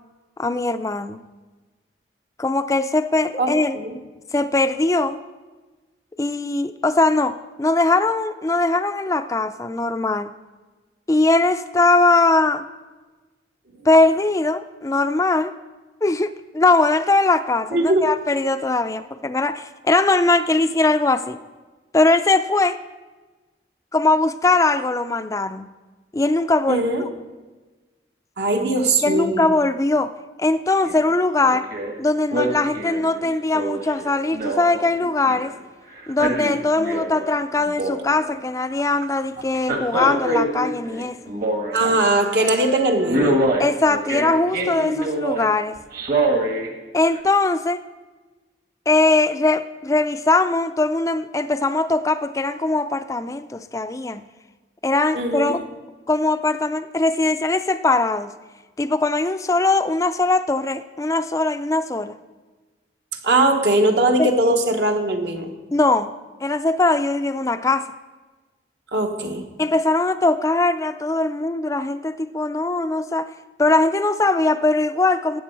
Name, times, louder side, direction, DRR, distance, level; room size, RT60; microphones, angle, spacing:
voice 1, 0.4-1.2 2.4-3.8 4.3-5.2 6.2-10.3 11.1-12.6 13.9-15.5 16.0-21.4 21.9-22.8 23.9-25.7 26.1-27.1 29.0-30.1 30.4-31.7 32.0-35.5 36.1-41.2 43.6-45.8 46.9-47.8 48.9-54.2 54.8-55.6 56.1-58.3 58.8-62.1 64.2-64.3 65.7-66.1 66.4-67.9 69.6-73.3 73.6-75.4, left 2 dB, 20° left, 11 dB, 0.3 m, -20 dB
voice 2, 3.4-4.0 17.7-18.1 26.7-27.1 28.4-29.6 41.7-43.5 55.1-55.6 63.2-65.5 68.9-69.5, right 2 dB, 70° right, 4 dB, 1.3 m, -20 dB
Male speech man speaking, 30.8-31.1 31.4-31.9 32.3-35.5 36.0-37.3 37.6-38.4 39.6-42.0 42.4-42.6 43.1-45.5 45.9-46.7 47.2-47.3, right 1 dB, 50° right, 1.4 m, -25 dB
13.5 x 8.8 x 4.6 m, 1.3 s
head